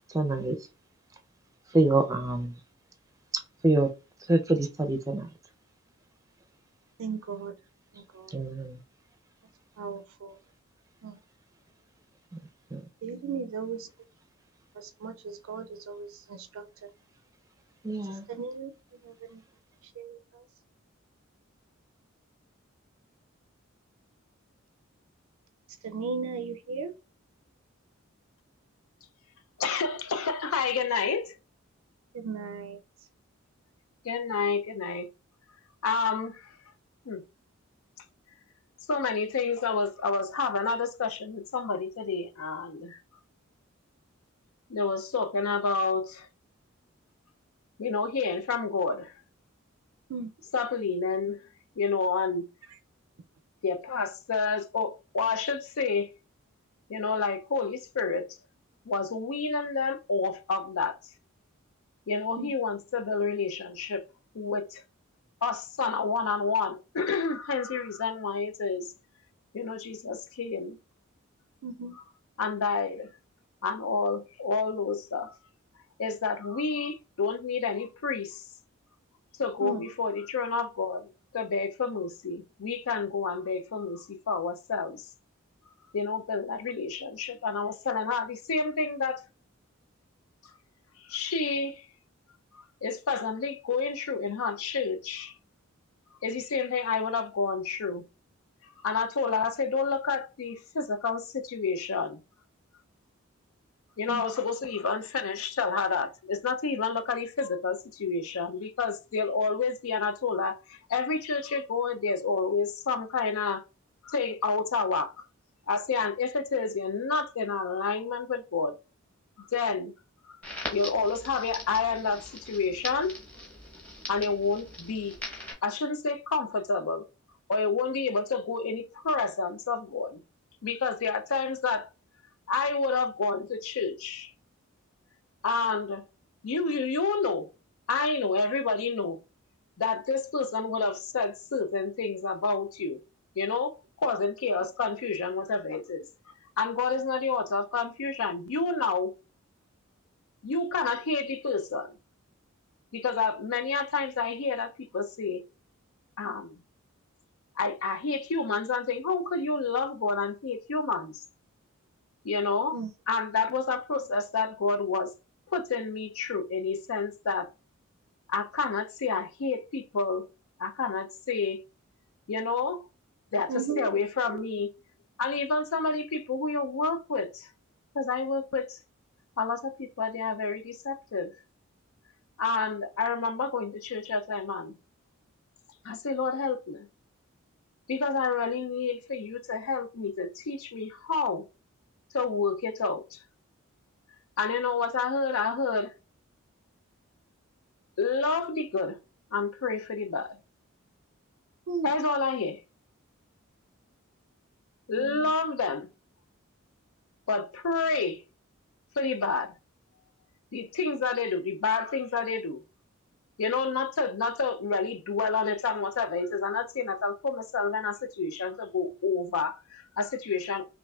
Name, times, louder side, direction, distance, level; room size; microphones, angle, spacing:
voice 1, 0.1-0.6 1.7-2.5 3.6-3.9 4.3-5.3 8.3-8.8 12.3-12.4 12.7-12.8 17.8-18.3, right 2 dB, 15° right, 0.5 m, -26 dB
voice 2, 7.0-7.5 8.0-8.3 9.8-10.4 11.0-11.2 13.0-13.9 14.8-16.6 18.3-18.7 19.0-19.4 20.0-20.2 25.8-26.9 32.1-32.8 50.1-50.3 62.4-62.5 71.6-71.9 79.6-79.8 104.1-104.2 162.7-162.9 173.5-173.9 201.7-201.9 204.9-205.2, right 5 dB, 80° right, 0.4 m, -35 dB
voice 3, 29.6-31.4 34.0-35.1 35.8-36.4 37.1-37.2 38.9-43.0 44.7-46.3 47.8-49.1 50.5-51.4 51.8-52.5 53.6-56.1 56.9-58.3 58.9-61.0 62.1-64.0 64.3-64.8 65.4-68.9 69.5-70.8 71.9-72.0 72.4-73.1 73.6-75.3 76.0-78.4 79.4-85.0 85.9-89.2 91.1-91.9 92.5-95.3 96.2-98.1 98.8-102.2 104.0-113.6 114.0-115.1 115.7-118.8 119.4-119.9 120.3-120.4 120.7-123.2 124.1-125.2 125.6-127.0 127.5-130.2 130.6-131.9 132.5-134.3 135.4-136.0 136.4-137.5 137.9-139.2 139.8-143.0 143.4-146.1 146.6-149.1 150.4-151.9 152.9-155.5 156.2-156.6 157.6-161.2 162.2-162.8 163.1-165.1 165.5-167.5 168.3-170.3 170.6-171.6 172.3-172.8 173.3-174.7 175.2-177.5 177.9-178.8 179.4-181.3 182.4-184.7 185.8-186.9 187.9-191.5 192.1-193.2 194.4-195.9 198.0-199.0 199.3-200.4 201.8-202.6 204.9-205.9 207.3-208.2 209.0-209.5 210.5-212.6 213.4-220.6, left 4 dB, 90° left, 0.5 m, -29 dB
Crackle, 120.4-125.5, left 1 dB, 5° left, 1.0 m, -41 dB
5.6 x 2.5 x 2.3 m
head